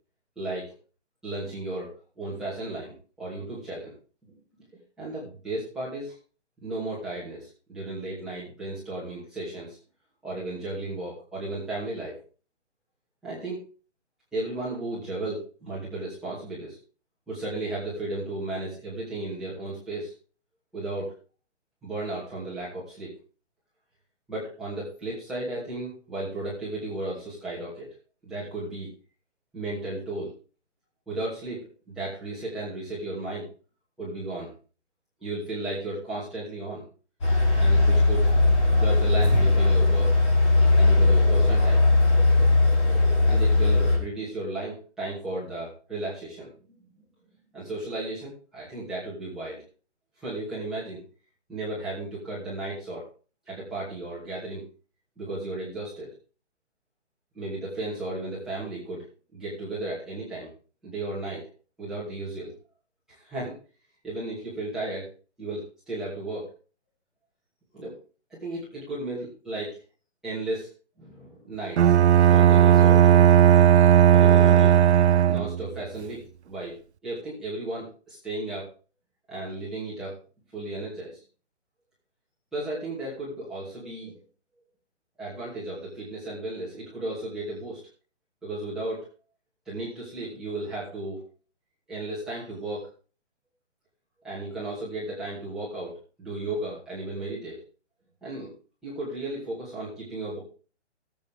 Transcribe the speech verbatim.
like launching your own fashion line or YouTube channel. And the best part is no more tiredness during late night brainstorming sessions or even juggling work or even family life. I think everyone who juggle multiple responsibilities would certainly have the freedom to manage everything in their own space without burnout from the lack of sleep. But on the flip side, I think while productivity would also skyrocket, that could be mental toll. Without sleep, that reset and reset your mind would be gone. You'll feel like you're constantly on, and which could blur the line between your work and your personal time, and it will reduce your life time for the relaxation and socialization. I think that would be wild. Well, you can imagine never having to cut the nights or at a party or gathering because you're exhausted. Maybe the friends or even the family could get together at any time, day or night, without the usual. And even if you feel tired, you will still have to work. No, I think it, it could mean like endless nights, spontaneous hobbies, or even maybe non-stop fashion week vibe. I think everyone staying up and living it up fully energized. Plus, I think there could also be advantage of the fitness and wellness. It could also get a boost because without the need to sleep, you will have to endless time to work, and you can also get the time to work out, do yoga, and even meditate. And you could really focus on keeping your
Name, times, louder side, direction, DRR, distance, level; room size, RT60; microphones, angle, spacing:
voice 1, 0.4-0.7 1.2-1.9 2.2-3.9 5.0-6.2 6.6-9.8 10.2-12.1 13.2-13.6 14.3-16.8 17.3-20.1 20.7-21.1 21.8-23.1 24.3-27.9 28.2-28.9 29.5-30.3 31.1-33.5 34.0-34.5 35.2-36.8 37.5-38.3 38.7-40.1 40.7-41.8 43.2-46.5 47.5-49.6 50.2-51.0 51.5-53.0 53.5-54.6 55.2-56.1 57.3-59.0 59.3-60.5 60.8-61.4 61.8-62.5 63.1-63.5 64.0-65.1 65.4-66.4 67.7-67.9 68.3-69.8 70.2-70.7 71.0-71.9 72.3-73.3 74.1-74.7 75.3-76.7 77.0-78.7 79.3-80.1 80.5-81.2 82.5-84.1 85.2-87.8 88.4-89.0 89.7-91.2 91.9-92.9 94.2-97.6 98.2-98.5 98.8-100.4, right 2 dB, ahead, -11 dB, 2.5 m, -34 dB
sound 1, 37.2-44.0, left 2 dB, 25° left, 4.5 m, -19 dB
Bowed string instrument, 71.8-75.7, right 10 dB, 65° right, 0.5 m, -16 dB
17.5 x 8.4 x 3.6 m, 0.37 s
hypercardioid pair, 175°, 36 cm